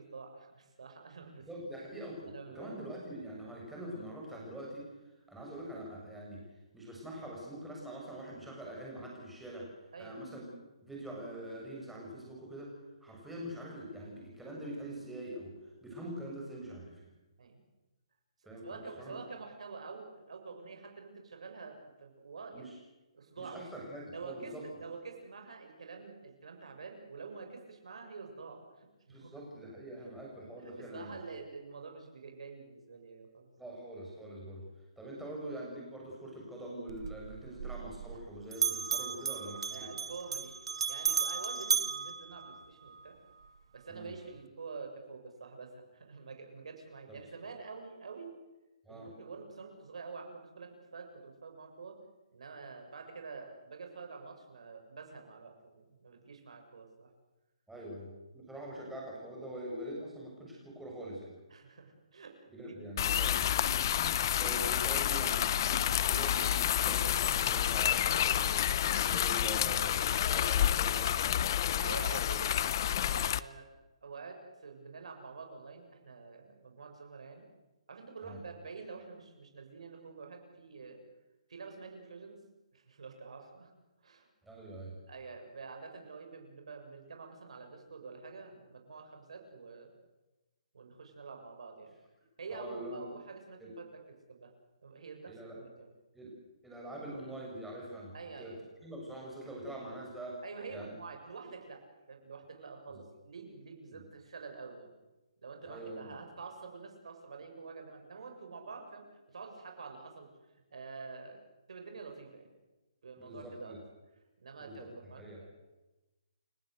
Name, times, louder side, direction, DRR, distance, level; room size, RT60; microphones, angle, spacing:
voice 1, 0.0-1.5 2.2-2.8 3.5-3.7 9.9-10.2 17.4-17.6 18.6-22.6 23.1-23.6 24.1-29.3 30.6-33.5 39.7-43.2 43.7-48.3 48.9-52.0 52.3-57.1 61.5-62.4 62.6-62.7 63.7-63.8 64.1-64.2 71.7-73.7 74.0-77.5 77.9-81.0 81.5-82.4 82.7-83.7 84.0-84.3 85.1-89.9 90.7-91.9 92.4-94.5 94.8-95.9 98.1-98.6 100.4-101.8 102.1-104.9 105.4-110.3 110.7-111.4 111.7-112.5 113.0-113.7 114.4-115.5, right 4 dB, 70° right, 4 dB, 7.2 m, -47 dB
voice 2, 1.5-4.9 5.3-6.4 6.7-9.7 10.0-10.5 10.8-12.7 13.0-17.1 18.5-19.2 22.5-22.7 23.4-24.6 29.1-31.2 33.6-34.6 35.0-39.9 43.9-44.1 47.1-47.2 48.8-49.1 57.7-61.4 62.5-68.7 69.0-71.3 78.2-78.4 84.4-85.0 92.5-93.1 93.6-93.7 95.3-95.6 96.1-96.4 96.6-98.5 98.8-100.4 100.7-100.9 102.9-103.0 103.9-104.0 105.6-106.2 113.2-113.8 114.6-114.9 115.2-115.4, right 1 dB, 5° right, -3 dB, 7.1 m, -44 dB
Bell, 36.9-38.3 38.5-43.0, right 7 dB, 55° right, 1.7 m, -34 dB
sound 1, 63.0-73.4, left 10 dB, 35° left, 0.7 m, -29 dB
29.5 x 17.0 x 8.2 m, 1.1 s
hypercardioid pair, 165°, 3 cm